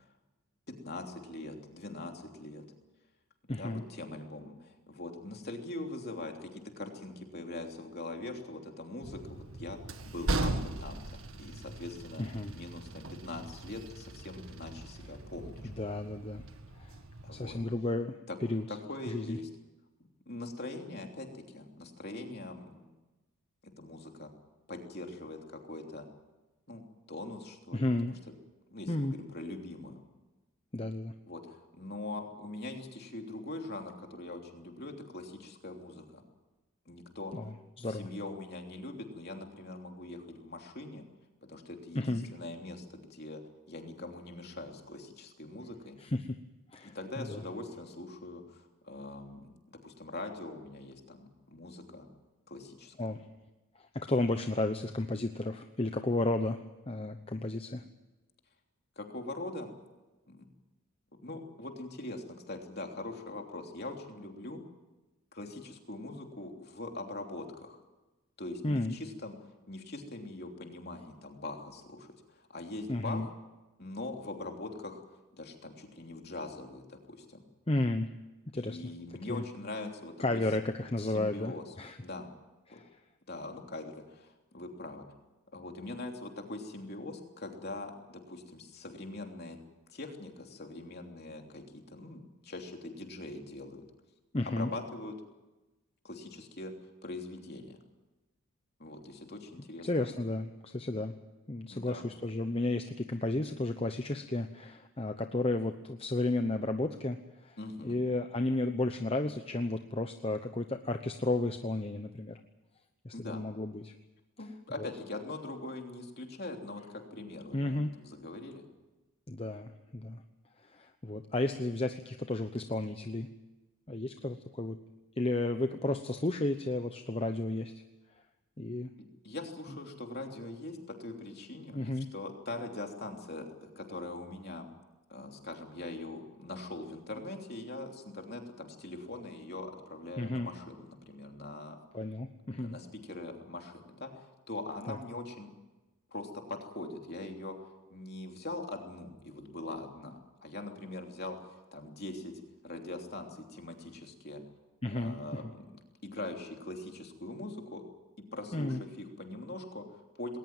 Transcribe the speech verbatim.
пятнадцать лет, двенадцать лет. Да, Мгм. вот тем альбомом. Вот. Ностальгию вызывает, какие-то картинки появляются в голове, что вот эта музыка, вот я был там-то, там-то. И, соответственно, Мгм. минус там пятнадцать лет, ты совсем иначе себя помнишь. Да-да-да. Совсем Вот. другой Так, период такое жизни. есть. Настроение, опять-таки, настроение, м, эта музыка поддерживает какой-то, ну, тонус, что ли, потому Мгм. что, ну, если мы говорим М. про любимую. Да-да-да. Вот. Но у меня есть еще и другой жанр, который я очень люблю, это классическая музыка. О, Никто в здорово. семье у меня не любит, но я, например, могу ехать в машине, потому что это Мгм. единственное место, где я никому не мешаю с классической музыкой. И тогда я с Да. удовольствием слушаю, ам, допустим, радио, у меня есть там музыка О. классическая. А кто вам больше нравится из композиторов? Или какого рода, э, композиции? Какого рода? М, ну, вот интересно, кстати, да, хороший вопрос. Я очень люблю классическую музыку в обработках. То есть не в М. чистом, не в чистом ее понимании там Баха слушать, а есть Бах, Мгм. но в обработках даже там чуть ли не в джазовых, допустим. М. Интересно. И мне Такие очень нравится вот такой каверы, как их называют, да? симбиоз. Да, вот, да, ну каверы, вы правы. Вот, и мне нравится вот такой симбиоз, когда, допустим, современная техника, современные какие-то, ну, чаще это диджеи делают, Мгм. обрабатывают классические произведения. Вот, то есть это очень интересная Интересно, история. да. Кстати, да. М, Да. соглашусь тоже. У меня есть такие композиции, тоже классические, а, которые вот в современной обработке, Мгм. и они мне больше нравятся, чем вот просто какое-то оркестровое исполнение, например, если бы оно Да. могло быть. Ну, Вот. опять-таки, одно другое не исключает, но вот как пример, вот мы об Мгм. этом заговорили. Да, да. Вот. А если взять каких-то тоже вот исполнителей, а есть кто-то такой вот? Или вы к просто слушаете, вот что в радио есть, и И я слушаю, что в радио есть по той причине, Мгм. что та радиостанция, э, которая у меня, э, скажем, я ее нашел в интернете, и я с интернета, там, с телефона ее отправляю на Мгм. машину, например, на, Понял. Мгм. на спикеры машины, да, то она Так. мне очень просто подходит. Я ее не взял одну, и вот была одна, а я, например, взял там десять радиостанций тематические, Мгм. Мгм. ам, играющие классическую музыку, и М. прослушав их понемножку, понял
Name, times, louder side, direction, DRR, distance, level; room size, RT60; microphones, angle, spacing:
voice 1, 0.7-2.7 3.5-9.8 10.0-12.2 12.5-15.7 17.2-17.6 18.3-18.4 18.7-19.5 20.3-22.9 23.8-24.3 24.7-26.0 26.7-26.8 27.1-28.1 28.7-30.0 31.3-36.2 36.9-37.3 37.8-41.0 41.4-43.4 43.7-46.0 46.8-52.1 52.5-53.1 59.0-59.7 60.3-60.5 61.2-64.6 65.3-67.8 68.4-69.3 69.7-72.1 72.5-73.3 73.8-75.0 75.4-77.4 78.5-80.4 81.0-81.6 82.0-82.3 82.7-82.8 83.3-85.1 85.5-89.6 89.9-93.8 94.5-95.1 96.0-96.7 97.0-97.8 98.8-100.1 101.7-102.1 107.6-108.0 113.1-113.4 114.4-118.6 129.2-134.7 135.1-141.8 142.6-145.5 146.1-147.5 147.9-154.4 154.9-155.7 156.0-157.8 158.3-160.4, left 2 dB, 45° left, 3 dB, 3.1 m, -42 dB
voice 2, 3.5-3.8 12.2-12.5 15.8-16.4 16.8-17.0 17.3-18.6 19.1-19.4 27.7-28.1 28.9-29.1 30.7-31.1 37.3-38.1 41.9-42.3 46.0-46.4 46.7-47.4 53.0-53.2 53.8-56.6 56.9-57.8 68.6-69.0 72.9-73.3 77.7-78.2 78.5-78.9 79.3-79.4 80.2-82.0 82.7-82.9 94.3-94.7 99.8-101.1 101.5-107.2 107.4-107.6 107.8-112.4 113.0-113.9 114.8-114.9 117.5-117.9 119.3-120.2 120.7-123.3 123.9-124.8 125.2-127.7 128.6-128.9 131.7-132.1 140.2-140.5 141.9-142.8 144.9-145.0 154.8-155.5 158.5-158.8, left 2 dB, 25° left, 7 dB, 0.8 m, -33 dB
Train, 9.0-17.6, right 2 dB, 70° right, 1.9 m, -39 dB
20.0 x 19.0 x 9.0 m, 1.1 s
head